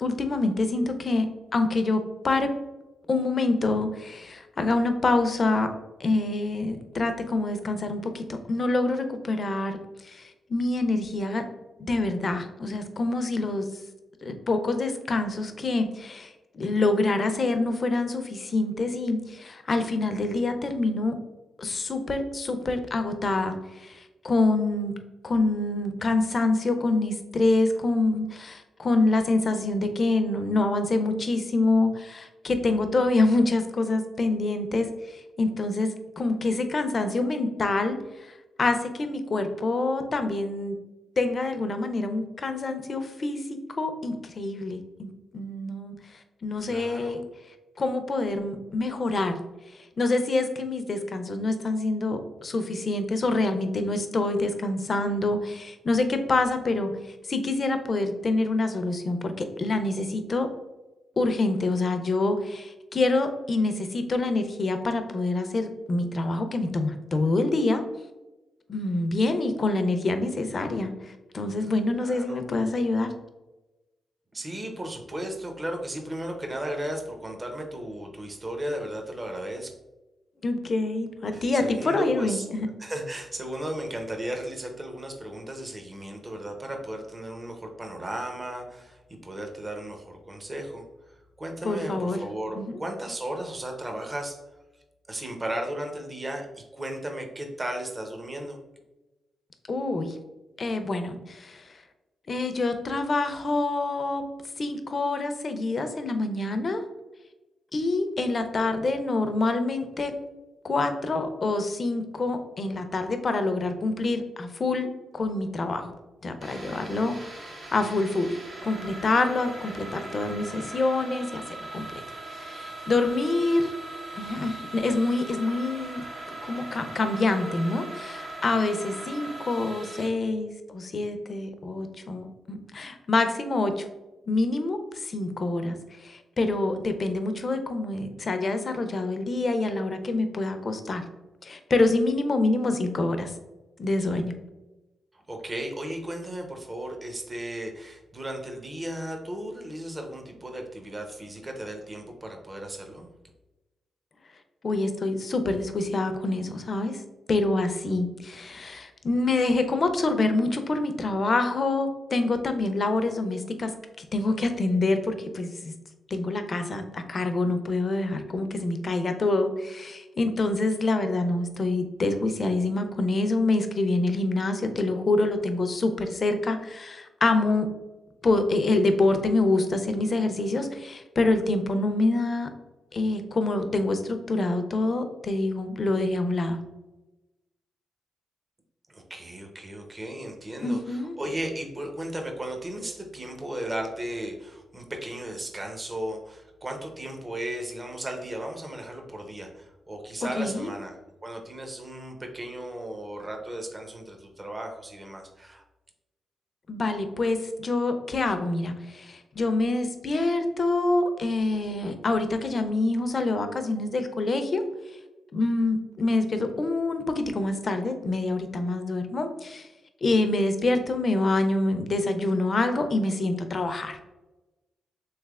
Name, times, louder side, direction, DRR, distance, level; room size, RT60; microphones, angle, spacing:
voice 1, 0.0-1.3 1.5-2.5 3.1-5.7 6.0-11.4 11.8-13.8 14.2-21.2 21.6-24.9 25.2-40.8 41.2-47.2 47.8-49.4 50.0-56.9 57.3-60.5 61.2-67.8 68.7-73.1 80.4-82.7 91.6-92.2 92.6-92.8 99.7-100.2 100.6-101.7 102.3-104.2 104.6-106.9 107.7-110.1 110.6-115.9 116.2-118.4 118.6-121.4 121.7-121.8 122.3-123.7 124.1-133.8 134.3-141.0 141.4-143.3 143.8-144.3 154.6-157.0 157.3-163.7 164.0-165.7 166.1-177.7 178.2-182.5 182.9-186.6 190.6-191.1 200.2-200.7 206.7-214.6 215.3-219.7 220.0-224.0, left 2 dB, 45° left, 8 dB, 0.5 m, -26 dB
voice 2, 46.6-47.2 71.6-71.7 72.0-72.4 74.3-79.7 81.3-82.5 82.8-94.4 95.1-98.6 120.0-120.4 145.1-153.1 188.9-205.6, right 1 dB, 30° right, 3 dB, 0.6 m, -35 dB
sound 1, 116.4-130.1, right 2 dB, 55° right, 1.3 m, -40 dB
3.3 x 3.2 x 2.3 m, 1.0 s
cardioid pair, 65°, 0 cm